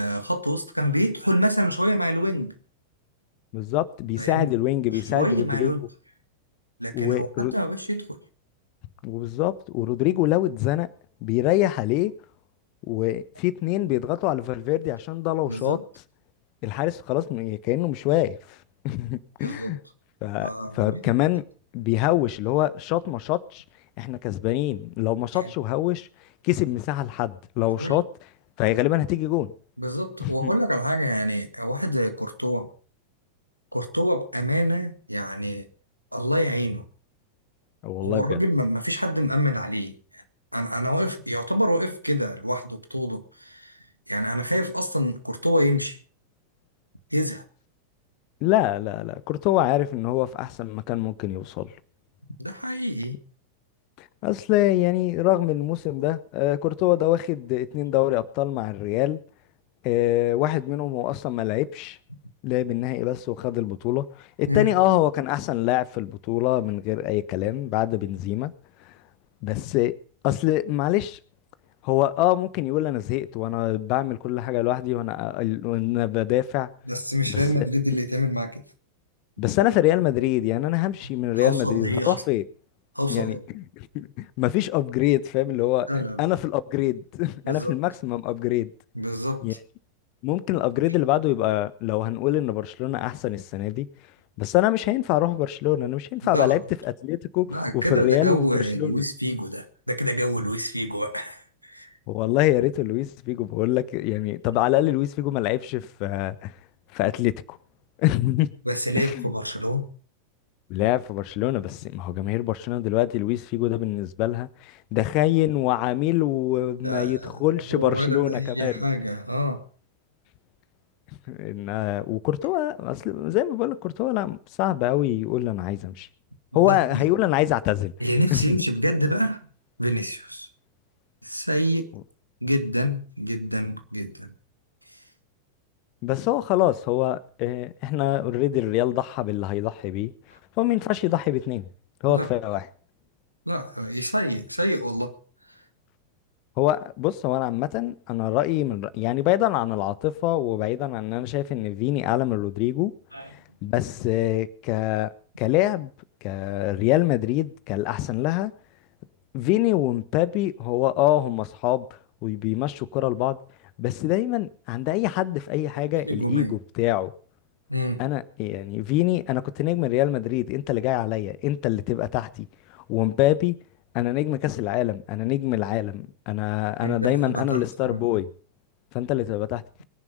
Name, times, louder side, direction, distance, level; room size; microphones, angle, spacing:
voice 1, 0.0-2.5 4.2-4.5 4.9-5.8 6.8-8.2 15.5-15.8 19.4-19.8 20.4-21.2 25.3-25.5 27.8-28.0 29.8-32.7 33.7-35.7 36.1-36.9 38.0-40.2 40.5-43.7 44.1-46.0 47.1-47.4 52.4-53.2 64.5-64.7 76.9-78.6 81.4-82.2 83.0-83.4 85.9-86.2 87.4-87.8 88.9-89.6 96.3-96.6 97.5-101.9 108.7-109.9 116.8-117.3 117.7-119.6 126.5-127.0 128.0-129.5 129.8-130.5 131.2-131.9 132.4-134.3 142.1-142.3 143.5-145.1 153.1-153.3 166.0-166.5 167.7-168.0 176.8-178.0, equal, 90° right, 1.9 m, -26 dB
voice 2, 3.5-5.7 6.9-7.5 9.0-10.9 11.2-12.1 12.9-15.8 16.6-18.4 18.8-19.8 20.2-21.4 21.7-23.6 24.0-26.1 26.4-28.0 28.6-29.5 30.2-30.5 37.8-38.4 48.4-51.7 54.2-59.2 59.8-62.0 62.4-68.5 69.4-69.9 70.2-71.2 71.8-76.7 77.3-77.5 79.4-82.4 83.1-88.7 89.4-89.5 90.2-93.9 94.4-99.0 102.1-106.5 106.9-107.6 108.0-108.5 109.0-109.3 110.7-118.8 121.3-126.1 126.5-127.9 128.3-128.5 136.0-140.1 140.6-141.6 142.0-142.6 146.6-152.9 153.6-155.1 155.4-155.9 156.2-158.5 159.3-161.8 162.2-163.4 163.8-167.1 168.0-172.5 172.9-173.6 173.9-178.3 178.9-179.6, left 16 dB, 45° left, 1.2 m, -25 dB
22.5 x 11.0 x 5.5 m
figure-of-eight pair, 90°, 0 cm